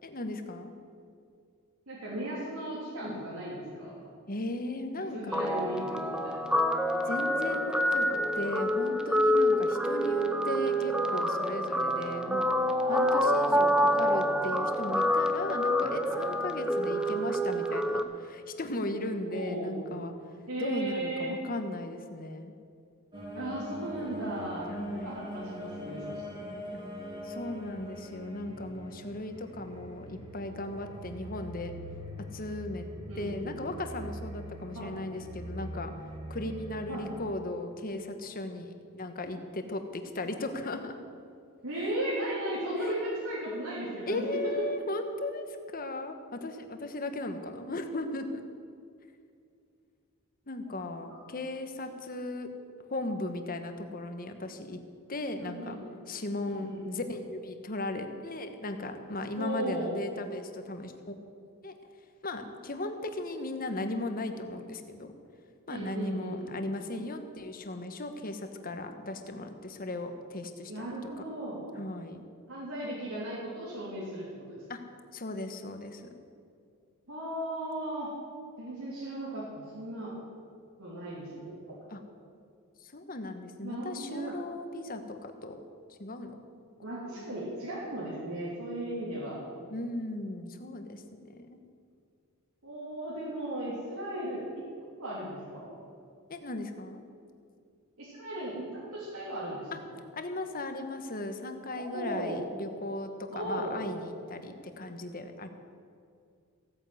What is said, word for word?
え、何ですか？なんか目安の期間とかないんですか？えー、なんか、ずっとやってもいいとかみたいな。全然なくって、本当になんか人によって結構それぞれでもう半年以上かかるっていう人もいたら、なんか、え、さんかげつで行けましたみたいな人もいるんで、なんか、へどうなるかわかんないですね。ああ、そうなんだ。やっぱはい。判断しますね、そしたら。そうなんですよ。なんかもう書類とかもいっぱい頑張って日本で集めて、なんか若さんもそうだったかもしれないんですけど、なんかクリミナルリコードを警察署になんか行って取ってきたりとか。ええー、なになに、そんなめんどくさいことないですよ。えー、本当ですか？私、私だけなのかな？なんか警察本部みたいなところに私行ってなんか指紋全指取られてなんかまあ今までのデータベースと多分一緒でまあ基本的にみんな何もないと思うんですけどまあうんうんう何もありませんよっていう証明書を警察から出してもらってそれを提出しん。たりとなるほか。ど。はい。犯罪歴がないことを証明するってことですか？あ、そうですそうです。ああ、全然知らなかった。そんなのないですね。あ、そうなんですね。また就まあ、労ビザとかと違うのか。まあ、確かに違うかもですね。そういう意味では。うーん、そうですね。おー、でも、イスラエル、行ったことあるんですか？え、何ですか？イスラエルに行ったこと自体はあるんですあ、か？あります、あります。さんかいぐらい旅行とか、まあ、会いおー、に行ったりって感じであり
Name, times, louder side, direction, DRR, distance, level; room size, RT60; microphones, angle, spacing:
voice 1, 0.0-0.7 3.0-3.2 4.3-5.5 7.0-8.1 8.3-12.5 12.9-20.1 20.6-22.5 24.7-25.3 27.2-31.7 32.3-32.9 33.2-35.9 36.3-40.9 41.8-41.9 42.8-42.9 44.1-48.4 50.5-52.5 52.9-54.8 55.1-55.8 56.1-61.2 61.6-61.7 62.2-65.1 65.7-71.2 71.7-72.2 74.7-74.8 75.1-76.1 81.9-82.0 82.8-85.6 86.0-86.4 86.8-87.4 89.7-91.6 96.3-97.0 100.1-105.5, left 2 dB, 40° left, 7 dB, 1.3 m, -37 dB
voice 2, 1.9-4.1 5.1-6.4 13.5-13.6 19.3-19.8 20.5-21.3 23.3-24.7 25.0-26.2 33.1-33.6 34.7-34.9 36.9-37.1 41.6-44.3 44.6-44.7 55.4-55.8 56.5-56.8 59.4-60.0 65.7-66.5 70.7-71.6 72.5-74.6 77.1-78.1 78.6-80.1 80.8-81.9 83.6-84.3 86.8-89.4 92.6-94.6 95.0-95.8 98.0-99.7 101.7-102.4 103.3-103.7, right 1 dB, 90° right, -7 dB, 3.4 m, -36 dB
Guitar, 5.3-18.0, equal, 5° right, 0.8 m, -27 dB
sound 1, 23.1-37.3, equal, 20° right, 3.4 m, -42 dB
16.5 x 9.4 x 7.9 m, 2.3 s
head